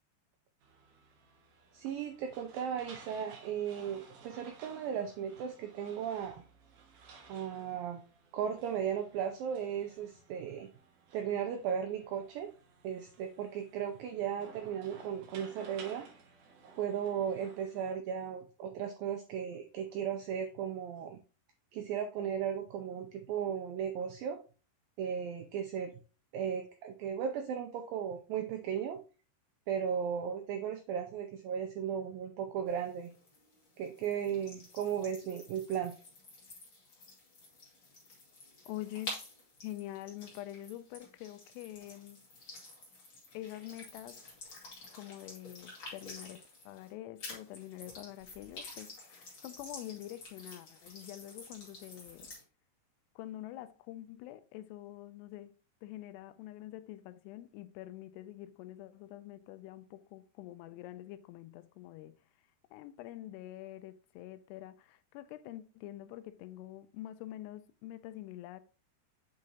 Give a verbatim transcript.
Sí, te contaba Isa, eh, pues ahorita una de las metas que tengo a, a corto, mediano plazo es este terminar de pagar mi coche, este, porque creo que ya terminando con, con esa deuda puedo empezar ya otras cosas que, que quiero hacer, como quisiera poner algo como un tipo negocio, eh, que se eh, que voy a empezar un poco muy pequeño, pero tengo la esperanza de que se vaya haciendo un poco grande. ¿Qué, qué, cómo ves mi, mi plan? Oye, genial, me parece súper. Creo que mm, esas metas como de terminar de pagar esto, terminar de pagar aquello, pues son como bien direccionadas. Y ya luego cuando se, cuando uno las cumple, eso, no sé, te genera una gran satisfacción y permite seguir con esas otras metas ya un poco como más grandes que comentas, como de emprender, etcétera. Creo que te entiendo porque tengo más o menos meta similar.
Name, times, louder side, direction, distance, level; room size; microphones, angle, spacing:
sound 1, 0.6-17.9, right 4 dB, 60° right, 2.4 m, -57 dB
voice 1, 1.7-6.4 7.3-8.0 8.3-10.7 11.1-12.5 12.8-16.0 16.8-21.2 21.7-24.4 25.0-25.9 26.3-29.0 29.7-33.1 33.8-35.9, right 8 dB, 90° right, 2.0 m, -36 dB
sound 2, 32.7-46.9 47.2-52.4, left 2 dB, 40° left, 2.2 m, -50 dB
voice 2, 38.7-39.2 39.6-42.2 43.3-44.2 44.9-52.3 53.2-55.5 55.8-62.2 62.7-68.6, left 14 dB, 85° left, 2.6 m, -46 dB
8.1 x 4.8 x 2.8 m
omnidirectional pair, 4.8 m